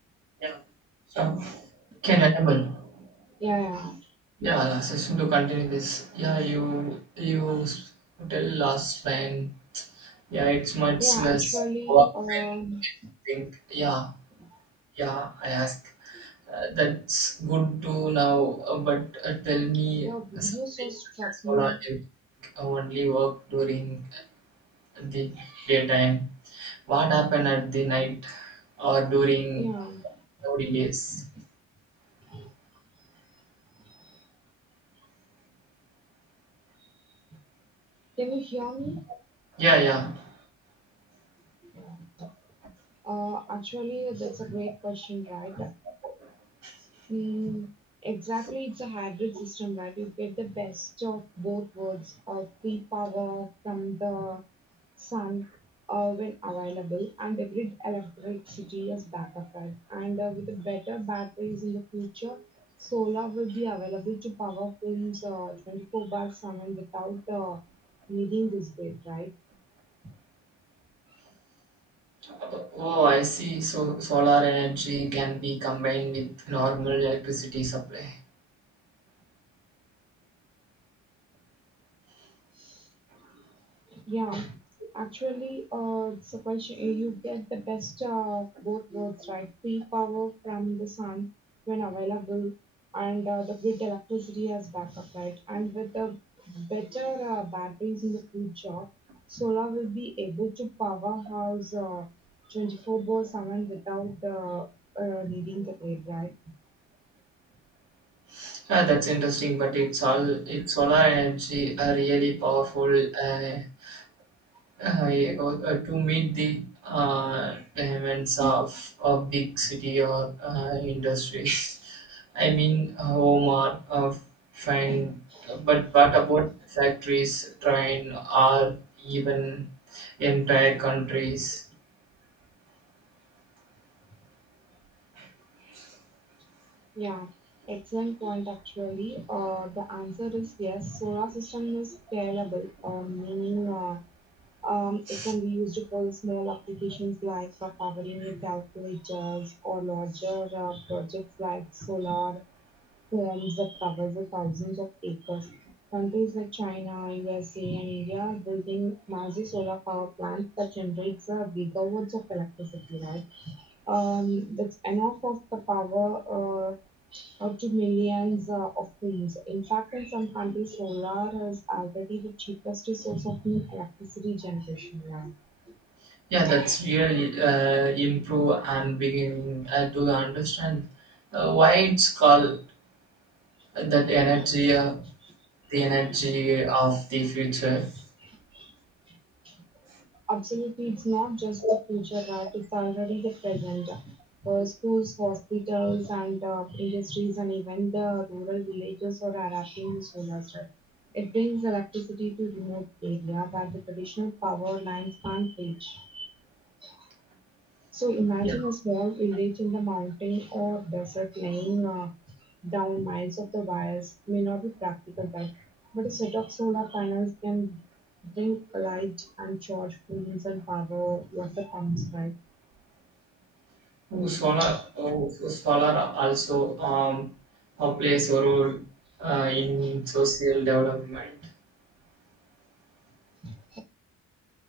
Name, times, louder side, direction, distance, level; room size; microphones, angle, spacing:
voice 1, 1.1-1.7 2.0-2.9 4.4-7.9 8.2-12.5 13.2-14.1 15.0-15.7 16.0-20.1 20.4-20.5 21.2-22.0 22.6-24.2 25.0-26.3 26.5-29.7 30.4-31.1 39.6-40.2 46.6-46.7 72.3-78.2 108.3-114.0 114.8-124.2 124.5-125.2 125.4-129.7 129.9-131.6 135.2-135.3 135.7-135.9 145.1-145.3 176.3-180.8 181.3-182.6 183.7-185.0 185.7-187.9 191.6-191.8 208.4-208.6 224.1-227.3 227.8-228.9 229.2-231.4, right 4 dB, 80° right, 2.3 m, -25 dB
voice 2, 3.4-4.0 11.0-12.8 16.1-16.2 20.0-21.8 29.6-30.0 31.1-31.3 32.3-32.5 33.9-34.0 38.2-39.0 41.6-42.3 43.0-45.7 47.1-47.7 48.0-54.4 55.0-55.4 55.9-62.4 62.8-67.6 68.1-69.3 82.6-82.9 83.9-84.5 84.9-91.3 91.7-92.5 92.9-98.9 99.3-102.1 102.5-104.7 104.9-106.3 125.3-125.6 137.0-137.3 137.7-144.0 144.6-152.4 153.1-155.6 155.9-166.7 167.1-175.3 186.0-186.2 188.2-188.7 189.1-189.2 189.4-189.6 190.3-191.6 191.9-194.0 194.4-200.6 201.1-206.3 206.8-207.1 207.9-212.1 212.6-215.5 215.9-217.8 218.2-222.3 224.6-224.8 229.8-230.0 233.4-233.8, right 2 dB, 15° right, 1.3 m, -32 dB
5.4 x 2.4 x 2.3 m
cardioid pair, 90°, 30 cm